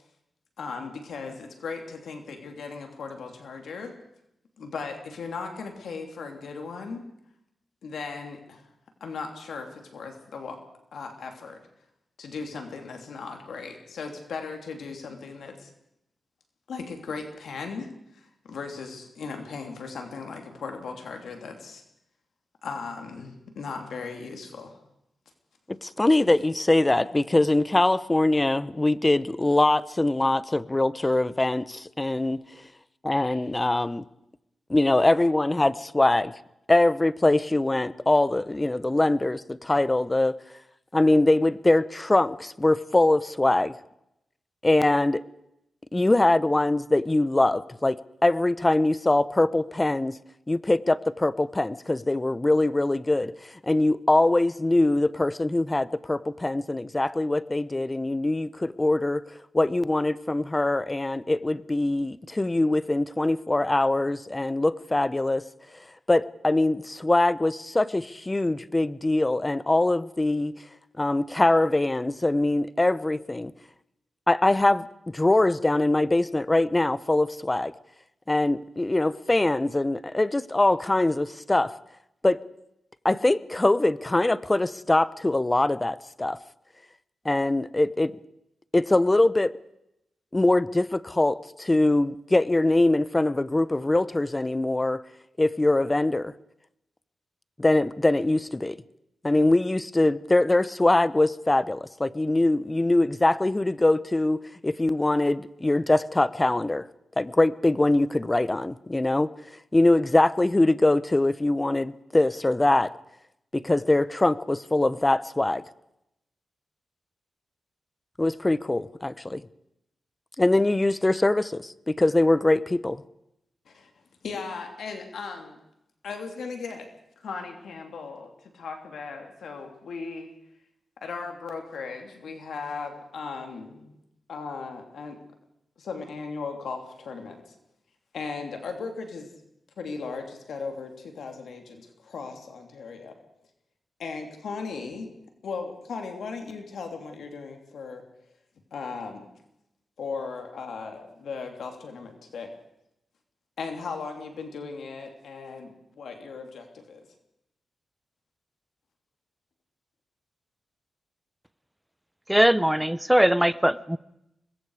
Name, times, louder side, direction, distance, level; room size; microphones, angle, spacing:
voice 1, 0.6-4.0 4.6-7.0 7.8-8.7 9.0-10.6 10.9-11.6 12.2-15.7 16.7-21.8 22.6-24.8 30.9-31.1 33.1-33.5 123.6-123.9 124.2-125.6 126.0-126.9 127.2-130.3 131.0-134.0 134.3-135.2 135.8-137.4 138.1-139.3 139.8-143.1 144.0-145.1 145.4-148.0 148.7-149.3 150.0-152.5 153.6-157.0, left 4 dB, 80° left, 3.2 m, -37 dB
voice 2, 25.7-32.5 33.0-34.0 34.7-36.3 36.7-40.4 40.9-43.7 44.6-45.2 45.9-50.2 50.5-59.2 59.5-65.5 66.1-70.6 71.0-73.5 74.3-77.7 78.3-81.7 82.2-82.4 83.0-86.4 87.2-88.1 88.7-89.5 90.3-95.0 95.4-96.3 97.6-98.8 99.3-106.8 107.2-109.3 109.7-112.9 113.5-115.6 118.2-119.4 120.4-123.0, left 2 dB, 25° left, 0.9 m, -23 dB
voice 3, 162.3-164.0, equal, 5° right, 0.9 m, -20 dB
25.5 x 21.5 x 5.0 m
cardioid pair, 55°, 0 cm